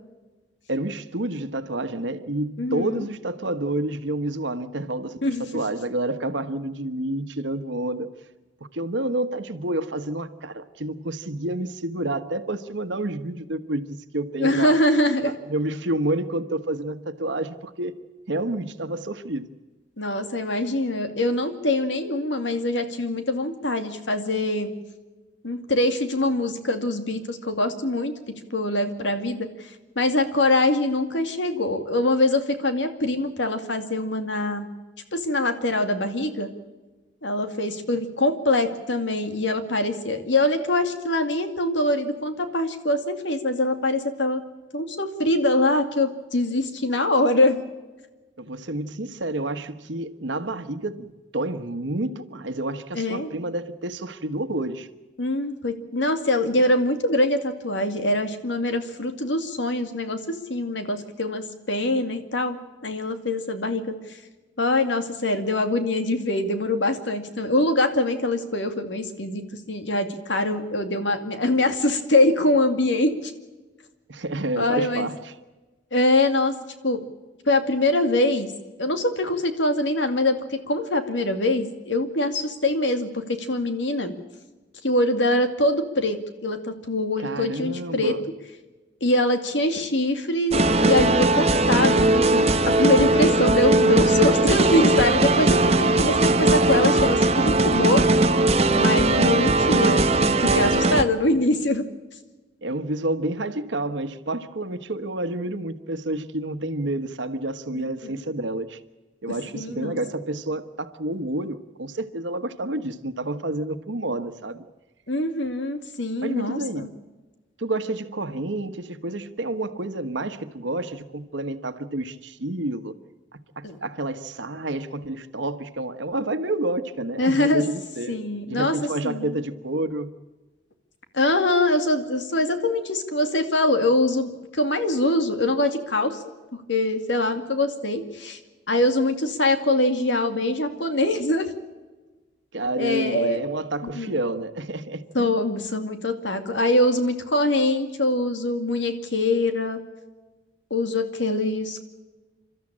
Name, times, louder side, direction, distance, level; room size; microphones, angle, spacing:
voice 1, 0.7-8.1 8.7-14.8 15.2-18.0 18.3-19.5 48.4-54.9 74.1-75.3 87.2-88.3 102.6-108.8 109.2-114.6 116.2-116.9 117.6-122.9 123.6-128.2 128.5-130.1 142.5-145.4, right 1 dB, 80° right, 1.3 m, -29 dB
voice 2, 2.6-3.0 5.2-5.5 14.4-15.4 20.0-24.7 25.4-29.7 30.0-34.7 35.1-36.5 37.2-44.4 44.7-47.6 52.9-53.3 55.2-64.0 64.6-73.3 74.6-75.1 75.9-76.5 76.8-77.0 77.5-78.5 78.8-84.1 84.8-88.1 89.0-98.1 98.7-101.8 107.7-108.2 109.3-110.0 115.1-116.9 123.6-123.8 127.2-127.6 128.1-128.7 129.0-129.3 131.1-136.2 136.5-138.4 138.7-141.5 142.8-143.4 144.0-144.1 145.1-149.8 150.7-152.0, left 1 dB, 80° left, 2.3 m, -23 dB
sound 1, 90.5-101.0, right 2 dB, 35° right, 0.9 m, -19 dB
29.0 x 13.5 x 8.7 m
head